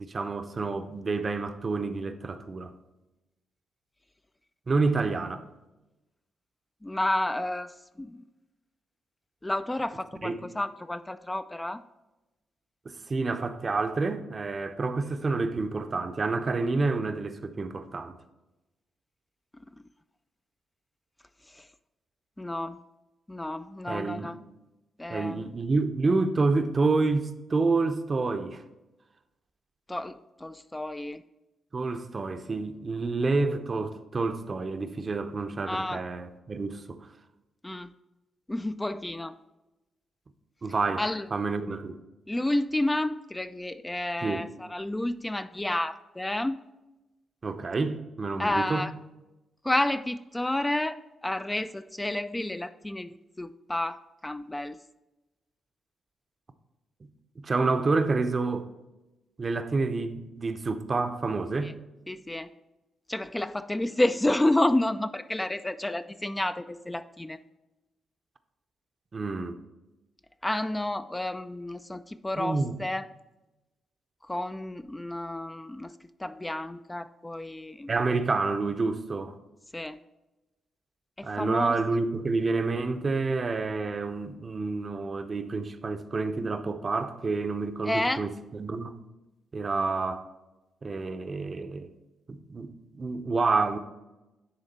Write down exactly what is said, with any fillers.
Diciamo, sono dei bei mattoni di letteratura. Non italiana. Ma eh, s- l'autore ha fatto Sì, qualcos'altro, qualche altra opera? sì, ne ha fatte altre, eh, però queste sono le più importanti. Anna Karenina è una delle sue più importanti. No, no, no, È, no, no. il- è Eh, Liu, Liu Tol- Tol- Tolstoi. Tol- Tolstoi. Tolstoi, sì, Lev Tol- Tolstoi, è difficile da pronunciare Ah, perché è russo. mm, un pochino. Vai, Allora, fammene una tu. l'ultima, credo che eh, Sì, sarà l'ultima di arte. ok, me lo Eh, merito. quale pittore ha reso celebri le lattine di zuppa Campbell's? C'è un autore che ha reso le lattine di, di zuppa Sì, famose. sì, sì. Cioè perché l'ha fatte lui stesso, no, no, no, perché l'ha resa, cioè l'ha disegnate queste lattine. Mm. Hanno, ehm, sono tipo Mm. rosse con una, una scritta bianca e È poi americano lui, giusto? sì, è Eh, allora famoso. l'unico che mi viene in mente è un- uno dei principali esponenti della pop art, che non mi ricordo più come si chiama. Era... eh, Wow.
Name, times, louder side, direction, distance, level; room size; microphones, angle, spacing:
voice 1, 0.0-2.7 4.7-5.4 10.2-10.4 12.9-18.1 23.9-24.3 25.1-28.6 31.7-37.0 40.6-41.0 41.3-42.0 44.2-44.5 47.4-48.9 57.0-57.1 57.4-58.7 59.4-61.8 69.1-69.6 72.4-72.8 77.9-79.4 81.2-89.0 89.5-90.3 90.8-91.9 92.3-93.8, right 3 dB, 45° right, 0.6 m, -28 dB
voice 2, 6.8-7.7 8.0-8.2 9.4-11.8 22.4-22.8 23.3-24.4 25.0-25.4 29.9-31.2 35.7-36.0 37.6-37.9 38.5-39.4 41.0-41.3 42.3-46.6 48.4-48.9 49.6-54.8 61.6-61.7 62.1-62.5 63.1-67.4 70.4-73.1 74.3-75.9 76.2-77.9 79.7-80.0 81.2-81.8 87.9-88.2, left 1 dB, 15° left, 0.3 m, -30 dB
9.9 x 3.5 x 4.2 m
supercardioid pair, 50°, 0 cm